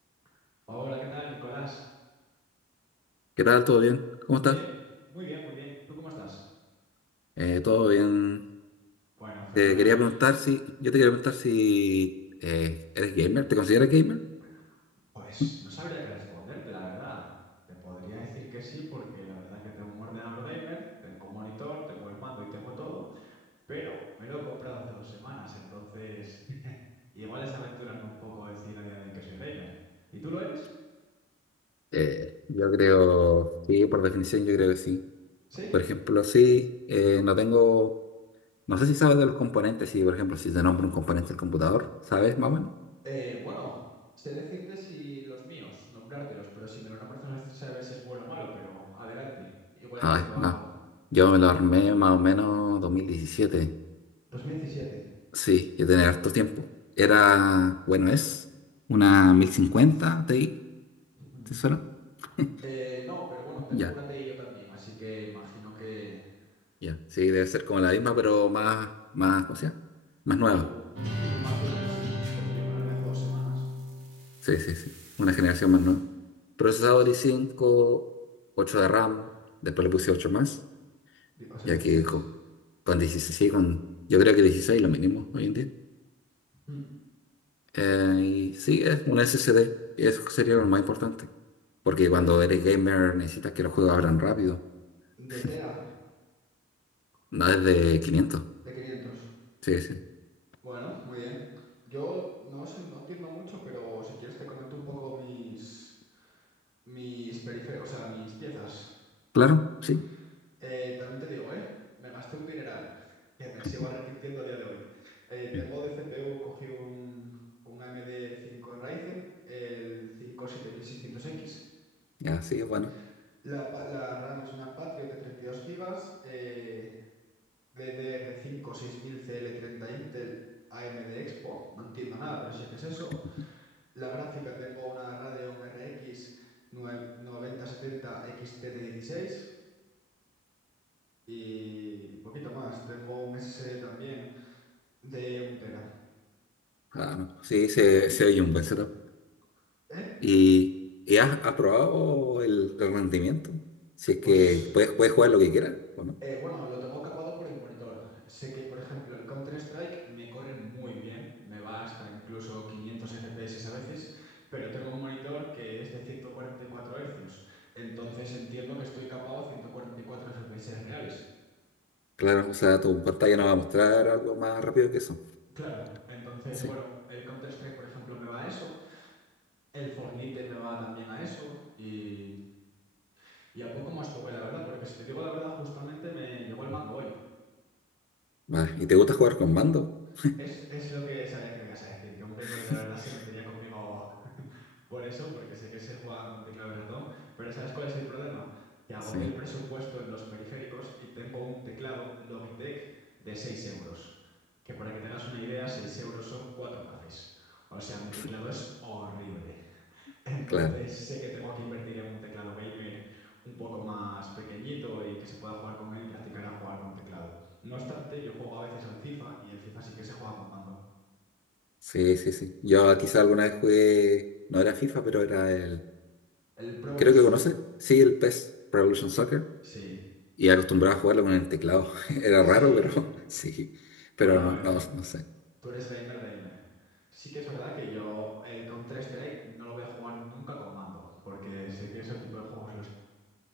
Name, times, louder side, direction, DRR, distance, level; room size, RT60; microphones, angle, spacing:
voice 1, 0.7-1.8 4.4-4.7 5.1-6.4 9.2-10.1 14.5-14.6 15.1-17.3 17.7-23.4 23.7-26.7 27.1-29.8 30.1-30.7 35.5-35.8 43.0-43.9 44.2-50.7 54.3-55.1 61.2-61.5 62.6-66.3 70.5-70.7 71.1-73.6 81.4-82.2 86.7-86.8 87.7-87.9 92.1-92.2 95.2-95.9 98.6-99.2 100.6-106.5 106.8-108.9 110.1-110.2 110.6-111.7 112.0-121.6 122.8-123.2 123.4-126.9 127.7-130.3 130.7-139.5 141.3-144.6 145.0-145.9 149.9-150.1 152.6-152.7 154.2-154.6 156.2-171.2 175.5-179.1 179.7-182.4 183.2-187.2 190.4-204.4 204.6-217.3 217.6-220.8 226.6-227.4 229.6-230.0 232.4-233.0 234.2-234.7 235.6-242.9, right 1 dB, 20° right, -6 dB, 3.0 m, -41 dB
voice 2, 3.4-4.0 4.3-4.6 7.4-8.4 9.6-12.1 12.4-14.2 15.4-15.5 31.9-35.0 35.7-37.9 38.7-41.8 42.1-42.7 50.0-50.6 51.1-53.7 55.3-56.7 57.0-58.4 58.9-60.5 61.5-61.8 62.4-62.5 63.7-63.9 66.8-68.9 69.1-69.8 70.3-70.6 74.4-74.8 75.2-76.0 76.6-78.0 78.6-79.3 79.6-80.6 81.7-82.2 82.9-83.8 84.1-85.7 87.7-89.7 90.0-91.3 91.9-94.6 97.3-98.4 99.6-100.0 109.3-110.0 122.2-122.9 146.9-148.9 150.2-150.7 151.1-153.6 154.0-156.1 172.2-175.2 188.5-189.9 190.2-190.4 192.5-192.8 199.1-199.3 210.5-210.7 221.9-224.2 224.5-225.8 227.0-227.6 227.8-228.4 228.7-229.4 230.4-232.9 233.3-233.7 234.2-235.2, left 5 dB, 60° left, 13 dB, 0.3 m, -23 dB
sound 1, 71.0-75.9, left 2 dB, 70° right, 2.1 m, -33 dB
12.5 x 6.5 x 3.8 m, 1.2 s
head